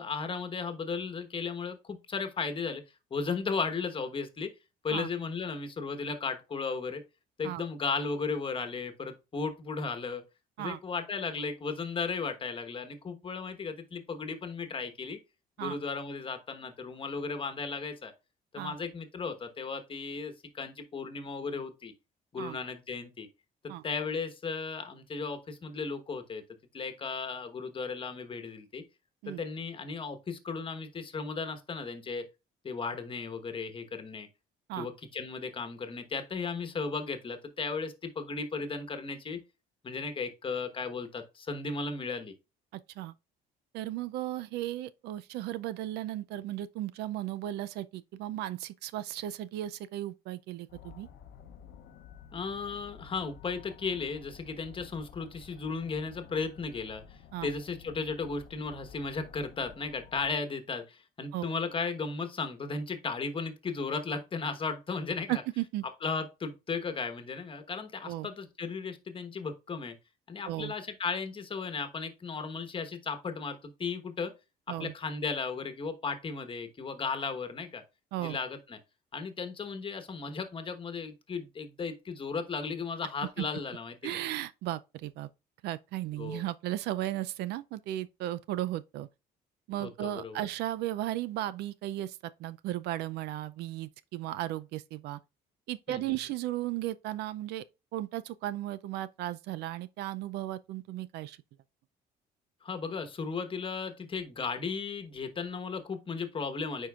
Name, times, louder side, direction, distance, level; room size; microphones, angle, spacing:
voice 1, 0.0-2.8 3.1-4.5 4.8-7.0 7.4-10.2 10.6-15.2 15.6-18.1 18.5-21.9 22.3-23.3 23.8-26.4 26.7-28.8 29.3-32.3 32.6-34.3 34.8-39.4 39.8-42.3 52.3-65.4 66.0-69.9 70.3-74.3 74.8-77.8 78.2-78.8 79.1-84.2 86.2-86.4 89.8-90.5 95.9-96.1 102.6-106.9, left 4 dB, 30° left, 1.1 m, -35 dB
voice 2, 42.7-43.1 43.7-51.1 57.3-57.5 61.3-61.5 65.3-65.8 68.1-68.3 70.5-70.7 74.7-74.9 78.1-78.4 83.4-83.5 84.0-85.3 85.6-89.1 89.7-95.2 95.7-97.6 97.9-101.4, right 14 dB, 80° right, 0.4 m, -35 dB
sound 1, 50.7-60.4, left 8 dB, 70° left, 0.7 m, -52 dB
9.2 x 4.5 x 2.4 m
cardioid pair, 110°, 17 cm